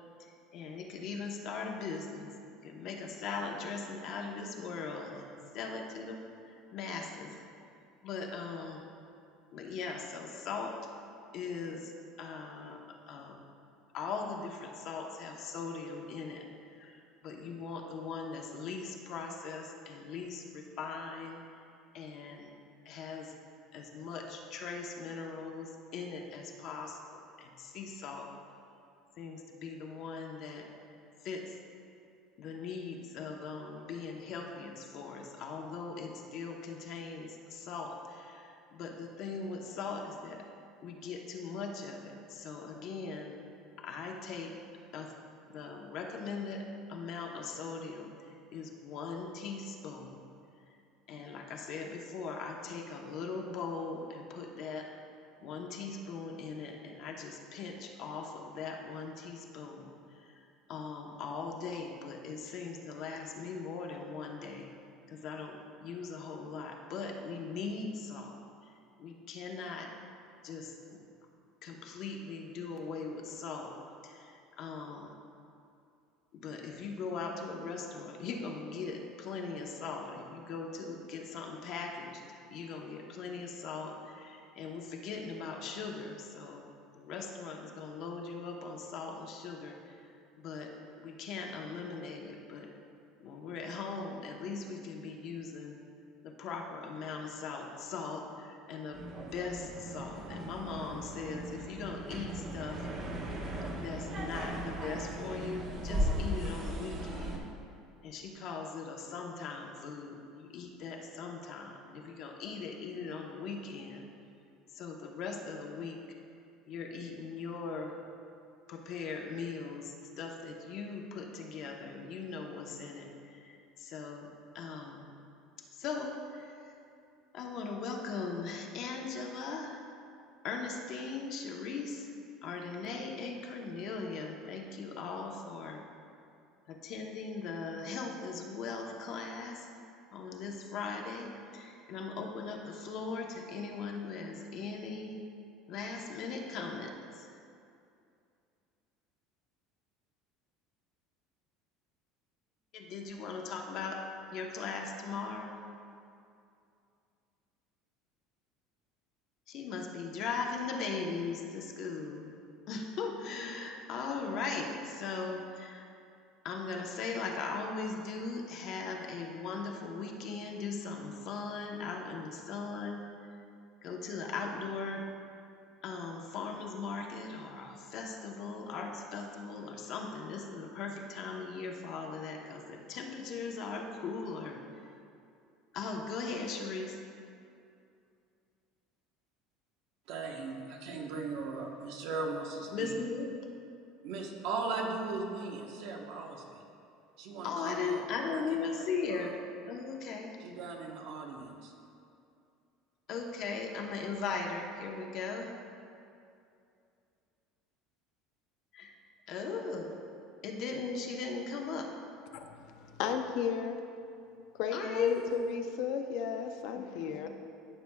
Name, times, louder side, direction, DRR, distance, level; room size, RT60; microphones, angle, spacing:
voice 1, 0.2-2.3 2.6-7.4 8.0-8.8 9.5-10.8 11.3-11.9 12.2-12.8 13.1-13.4 13.9-21.4 21.9-22.5 22.8-23.3 23.7-28.3 29.2-30.7 31.2-31.6 32.4-40.4 40.8-43.4 43.8-44.6 44.9-45.1 45.5-46.6 46.9-48.1 48.5-50.3 51.1-54.9 55.4-60.4 60.7-64.7 65.1-68.3 69.0-69.9 70.4-71.0 71.6-73.8 74.0-75.1 76.3-82.2 82.5-86.7 86.9-90.0 90.4-92.7 93.2-95.8 96.2-99.1 99.3-102.8 103.8-107.5 108.0-114.1 114.7-116.0 116.7-117.9 118.7-124.3 124.5-125.2 125.7-126.7 127.3-129.8 130.4-132.1 132.4-135.8 136.7-139.7 140.1-145.2 145.7-147.3 152.7-154.0 154.3-155.6 159.5-162.3 162.7-165.8 166.4-173.0 173.8-175.0 175.8-184.6 185.7-187.0 192.7-193.3 197.4-199.4 199.7-200.4 203.1-205.5 208.7-208.9 209.3-209.9 210.4-211.9 214.7-215.2 216.7-216.8 217.1-217.3, left 4 dB, 50° left, 1 dB, 1.0 m, -39 dB
sound 1, 98.9-107.4, equal, 35° right, 1.2 m, -37 dB
voice 2, 190.1-192.9 194.0-196.6 197.2-198.4 199.1-199.3 200.4-201.7, right 3 dB, 70° right, 2 dB, 1.1 m, -38 dB
voice 3, 212.3-213.8 214.5-217.3, left 7 dB, 65° left, 6 dB, 0.6 m, -34 dB
14.0 x 6.8 x 2.3 m, 2.5 s
cardioid pair, 155°, 0 cm